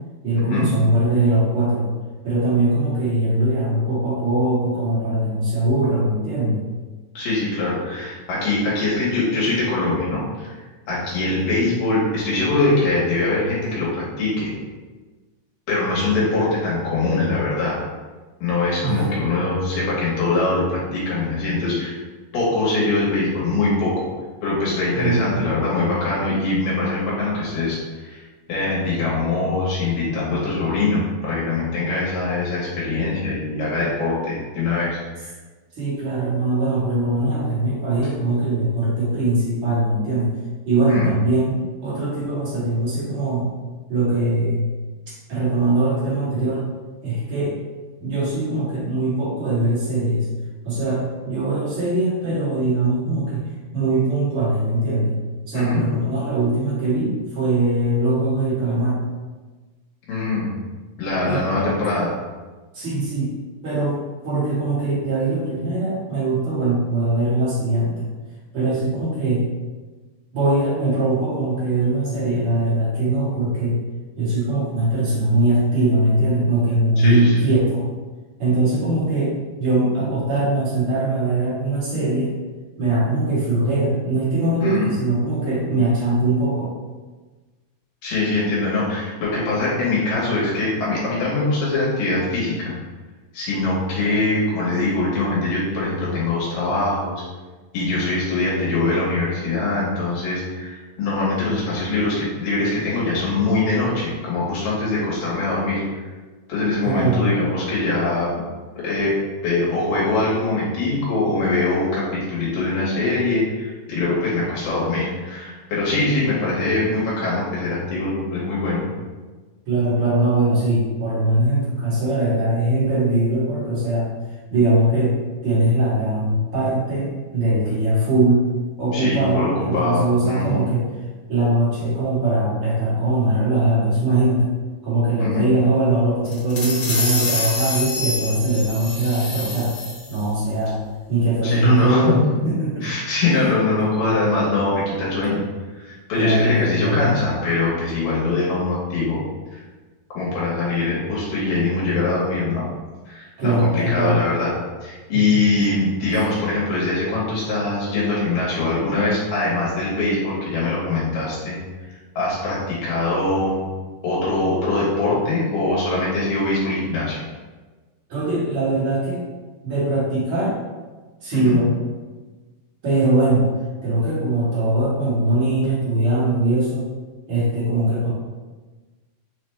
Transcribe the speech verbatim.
y él comenzó a jugar de grado cuatro, pero también como que irlo llevando poco a poco, como para que no se aburra, ¿me entiendes? Aquí es que yo, yo soy de Colombia, ¿no? Aquí el béisbol, estoy seguro de que debe haber gente que lo practique, pero no es un deporte tan común, la verdad. No es como que uno sepa que en todo lado lo practican y así. Entonces, poco sé yo del béisbol, muy poco. Pero pues está interesante, la verdad, muy bacano. Y, y me parece muy bacano que estés, eh, digamos, invitando a tu sobrino para que también tenga esa, esa experiencia y, y haga deporte de una vez. Sí, claro, no, bueno, por lo menos acá en mi país es como que el deporte principal, ¿me entiendes? Y bueno, Mm, también otro tipo de pasatiempo, así como lo que retomando el tema anterior, es que yo soy como que muy poco de ver series. O sea, yo veo series, pero digamos como que muy puntuales, ¿me entiendes? O sea, por ujú, lo menos la última que vi fue Los Juegos del Calamar. mm. La, la Y nueva temporada. sí, sí, pero porque como que ya vi la primera, me gustó, bueno, voy a ver la siguiente. Pero así como que voy a- me provocó como que ver una serie, la verdad que no, porque yo soy como que una persona muy activa, ¿me entiendes? Como que muy Sí, sí, sí. inquieto. Entonces como que yo acostarme o sentarme a ver una serie me da como que flojera. No es que no me guste, Mm, sino como que me achanto un poco. sí, sí, entiendo. No, lo que pasa en mi caso es que a mí, a mí también me gusta hacer actividad física, sino que, como le digo, últimamente yo, por ejemplo, tengo dos trabajos y yo soy estudiante, yo voy a la universidad, entonces normalmente los espacios libres que, libres que tengo ya son muy de noche, como justo antes de acostarme a dormir. Entonces en ese momento, Claro, digamos que ya eh, eh, o juego algo un momentico o me veo un capitulito de una serie y luego pues me acuesto a dormir. Pero sí, sí, me parece muy bacano, pues ser activo es muy bueno. claro, claro, no, bueno, sí, por lo menos en tu caso la verdad es entendible porque, o sea, digamos que tienes la gran parte del día full Sí, full ocupado, entonces ocupado. usas como Ujú, que la noche como para estar como más relajado. Entonces imagínate, como que yo te ujú. diga, no, bueno, lo pasé todo el día estudiando, trabajando y después va a salir la noche a trotar. No, o sea, ni que Sí, fuera no, no. fútbol. Sí, no, no, no, no cuadra más, no, me quita el sueño. Pues yo sé que el Claro, claro, ejercicio claro. cansa, pero pues igual lo deja uno activo, como para salir justo y ahí mismo llegar a dormir, ¿no? No, Claro, tal complicado, la cual. verdad. Y digamos, por ejemplo, ¿desde hace cuánto estás yendo al gimnasio? ¿Alguna vez, además del béisbol, que ya me lo comentaste, has practicado otro, otro deporte o solamente ha sido béisbol y gimnasio? Oye, la verdad que de practicar, sí, Ujú, bro. Pero bueno, creo que como todo, como todo niño estudiando y eso, este, como que los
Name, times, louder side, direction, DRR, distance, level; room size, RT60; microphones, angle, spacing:
voice 1, 0.2-1.9 2.2-6.6 18.8-19.2 24.9-25.3 35.8-40.3 40.7-43.5 43.9-44.7 45.3-46.6 47.0-47.5 48.0-50.3 50.6-53.4 53.7-55.2 55.5-59.0 61.2-61.4 62.7-63.3 63.6-64.0 64.2-68.1 68.5-69.4 70.3-73.8 74.2-77.9 78.4-79.3 79.6-82.3 82.8-86.7 106.8-107.3 119.7-124.1 124.5-125.1 125.4-128.4 128.8-130.8 131.3-134.5 134.8-139.7 140.1-140.7 141.1-142.9 146.2-147.1 153.4-154.2 155.1-155.2 168.1-169.2 169.6-170.6 171.2-171.7 172.8-173.5 173.8-176.8 177.3-178.1, right 2 dB, 50° right, -9 dB, 1.6 m, -21 dB
voice 2, 7.1-10.6 10.9-14.5 15.7-17.8 18.4-21.9 22.3-24.1 24.4-28.2 28.5-35.3 40.9-41.1 55.5-55.8 60.1-60.5 61.0-62.1 77.0-77.4 84.6-85.0 88.0-92.8 93.3-97.2 97.7-106.0 106.5-108.5 108.8-109.2 109.4-118.9 128.9-130.7 135.2-135.5 141.4-142.0 142.8-145.4 145.7-149.2 149.5-149.6 150.1-152.6 153.1-154.5 154.8-161.6 162.2-163.6 164.0-167.2 171.3-171.6, left 3 dB, 85° left, -7 dB, 2.7 m, -22 dB
sound 1, 136.3-140.3, left 3 dB, 70° left, 1.7 m, -27 dB
5.7 x 2.1 x 3.2 m, 1.3 s
omnidirectional pair, 3.8 m